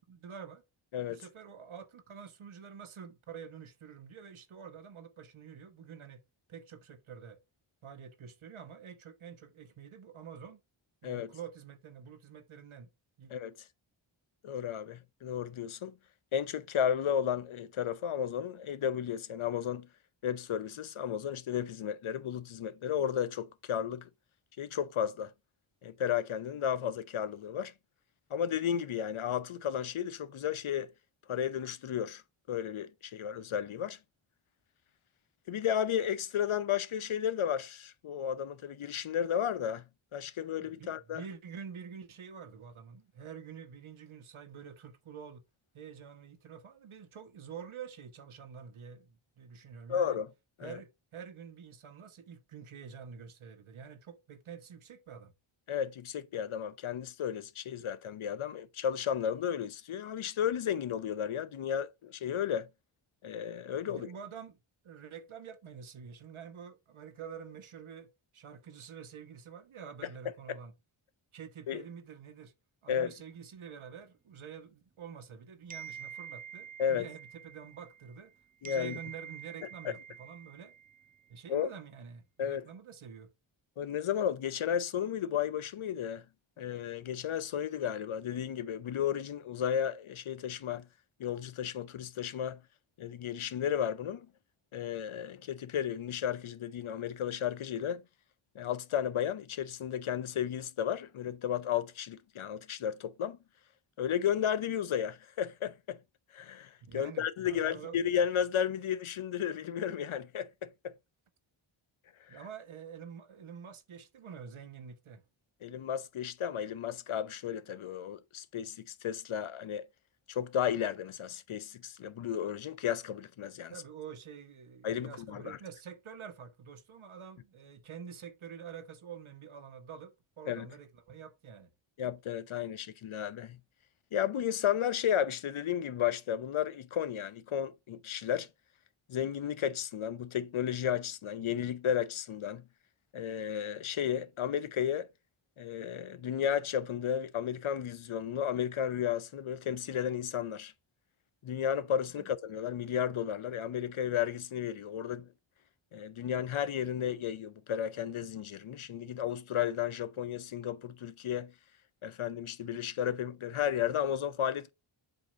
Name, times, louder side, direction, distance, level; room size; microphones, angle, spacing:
voice 1, 0.1-0.6 1.1-6.2 6.5-7.4 7.8-10.6 11.0-12.9 13.2-13.3 40.7-45.4 45.7-50.2 50.6-55.3 63.9-70.7 71.3-72.5 72.8-78.3 78.6-80.7 81.3-83.3 106.8-108.0 112.3-115.2 123.7-131.7 152.2-152.3, right 7 dB, 75° right, 1.2 m, -47 dB
voice 2, 14.4-16.0 16.3-19.9 20.2-24.1 24.6-25.3 25.8-27.7 28.3-30.9 31.3-32.2 32.5-34.0 35.5-39.8 40.1-41.2 49.9-50.3 50.6-50.8 55.7-62.7 63.2-64.1 71.7-71.8 72.9-73.1 76.8-77.1 78.6-79.0 79.8-79.9 81.5-81.7 82.4-82.6 83.8-86.2 86.6-90.9 91.2-92.6 93.0-94.3 94.7-98.0 98.5-103.4 104.0-106.0 106.3-110.9 112.3-112.4 115.6-119.9 120.3-123.7 124.8-125.6 130.5-130.7 132.0-133.6 134.1-138.5 139.1-142.6 143.1-145.1 145.6-150.7 151.4-155.3 155.9-161.5 162.0-164.7, left 9 dB, 75° left, 0.8 m, -33 dB
sound 1, 75.7-78.3 78.6-81.2, right 8 dB, 20° right, 0.3 m, -47 dB
7.7 x 2.7 x 5.1 m
wide cardioid pair, 70°, 49 cm